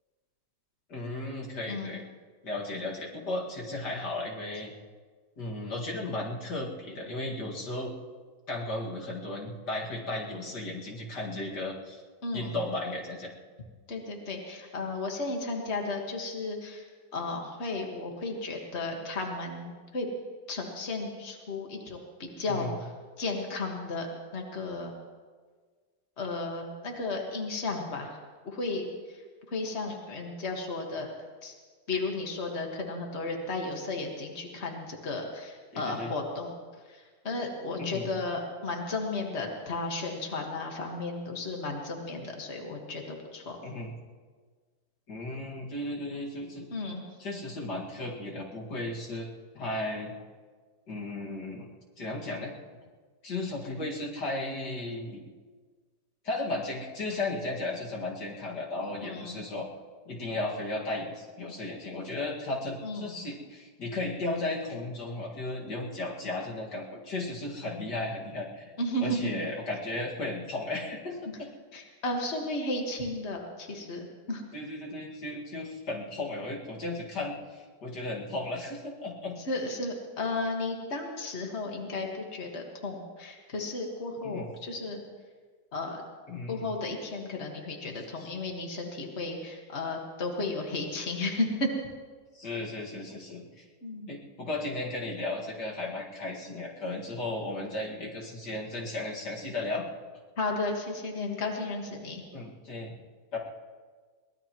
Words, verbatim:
嗯，可以可以，嗯了解了解。不过其实还好啦，因为嗯，我觉得蛮特别的，因为有时候钢管舞很多人戴会戴有色眼镜去看这个运嗯。动吧，应该这样讲。对对对，呃，我现在参加的就是，呃，会我会觉得他们会呈现出一种比较嗯哼，健康的那个呃那个印象吧，不会不会像人家说的，比如你说的，可能很多人戴有色眼镜去看这个呃对对对，活动，呃，我觉嗯哼，得蛮正面的，他宣传啊方面都是蛮正面的，所以我觉得不错。嗯哼。嗯，对对对对，就是嗯。确实是蛮特别的，不会是太，嗯，怎样讲呢？就是说不会是太，它是蛮健康，就是像你这样讲，就是蛮健康的，然后也不嗯是说一定要非要戴眼有色眼镜，我觉得它真这嗯些你可以吊在空中哦，就是你用脚夹着那钢管，确实是很厉害很厉害，而且我感觉会很痛哎。呃，是会黑青的，其实。对对对对，就就很痛哎，我我这样子看，我觉得很痛了。是是，呃，你当时候应该不觉得痛，可是过嗯哼，后就是呃过后嗯的一天，可能你会觉得痛，因为你身体会呃都会有黑青。是是是是是，嗯，诶，不过今天跟你聊这个还蛮开心的，可能之后我们再约一个时间再详详细的聊。好的，谢谢你，很高兴认识你。嗯，对，拜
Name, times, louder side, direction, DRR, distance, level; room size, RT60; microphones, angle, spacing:
voice 1, 0.9-2.0 2.4-4.7 5.4-7.9 8.5-12.0 12.3-13.3 22.5-22.8 35.7-36.1 37.8-38.1 43.6-44.0 45.1-46.7 47.2-49.3 49.5-50.1 50.9-51.7 52.0-52.5 53.2-55.2 56.2-59.7 60.1-68.6 69.0-71.5 74.5-79.4 84.2-84.5 86.3-86.7 87.8-87.9 92.3-93.6 94.1-99.9 102.3-102.9 103.3-103.4, left 2 dB, 85° left, -2 dB, 2.6 m, -35 dB
voice 2, 12.2-12.6 13.9-16.8 17.1-20.1 20.5-22.9 23.2-24.9 26.2-28.2 28.4-28.9 29.5-31.1 31.4-31.5 31.9-36.5 36.9-43.6 46.7-47.0 59.0-59.4 62.8-63.2 68.8-69.3 71.3-71.4 71.7-74.4 79.5-85.0 85.7-86.0 86.5-91.7 93.8-94.1 100.4-102.2, left 2 dB, 40° left, 1 dB, 1.9 m, -34 dB
23.0 x 18.5 x 3.0 m, 1.5 s
omnidirectional pair, 1.8 m